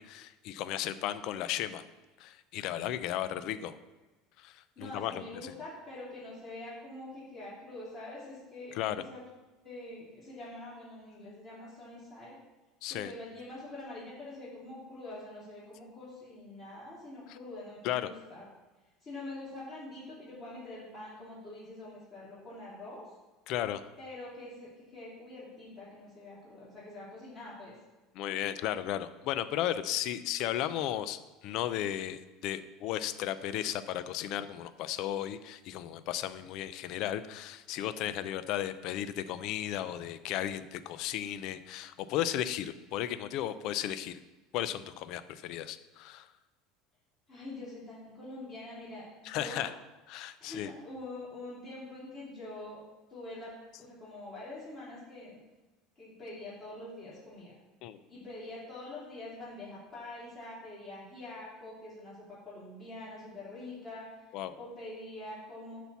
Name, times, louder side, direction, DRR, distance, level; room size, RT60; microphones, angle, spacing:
voice 1, 0.0-1.8 2.2-3.8 4.4-5.5 8.8-9.0 12.8-13.1 17.8-18.1 23.5-23.8 28.1-44.2 44.5-46.3 49.2-49.7 50.1-50.7 57.8-58.0 64.3-64.5, left 12 dB, 45° left, 12 dB, 0.5 m, -35 dB
voice 2, 4.7-9.2 9.6-12.3 12.9-18.4 19.0-23.1 24.0-27.7 47.3-49.7 50.4-52.8 53.1-55.4 55.9-57.5 58.1-65.8, left 2 dB, 25° left, -9 dB, 3.3 m, -45 dB
10.5 x 4.2 x 7.0 m, 1.2 s
cardioid pair, 175°, 0 cm